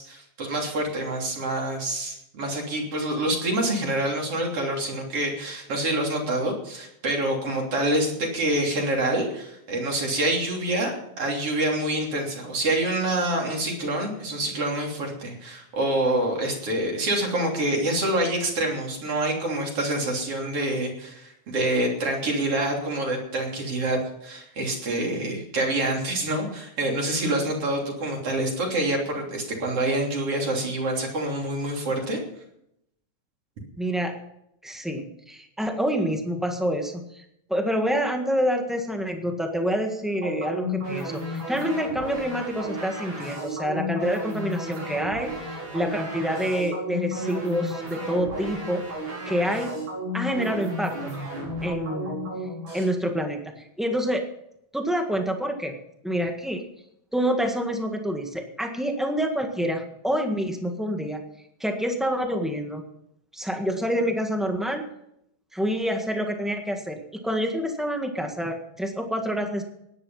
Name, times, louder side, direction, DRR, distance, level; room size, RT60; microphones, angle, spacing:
voice 1, 0.0-32.2, right 1 dB, 50° right, 0 dB, 4.1 m, -26 dB
voice 2, 33.8-34.2 34.6-37.2 37.5-48.8 49.2-49.7 50.1-51.1 51.6-52.2 52.7-54.2 54.7-55.7 56.0-56.6 57.1-61.2 61.6-62.8 63.3-64.8 65.5-69.6, equal, ahead, 3 dB, 0.3 m, -27 dB
sound 1, 40.2-52.8, equal, 80° right, 7.1 m, -33 dB
17.0 x 10.5 x 5.6 m, 0.77 s
omnidirectional pair, 3.4 m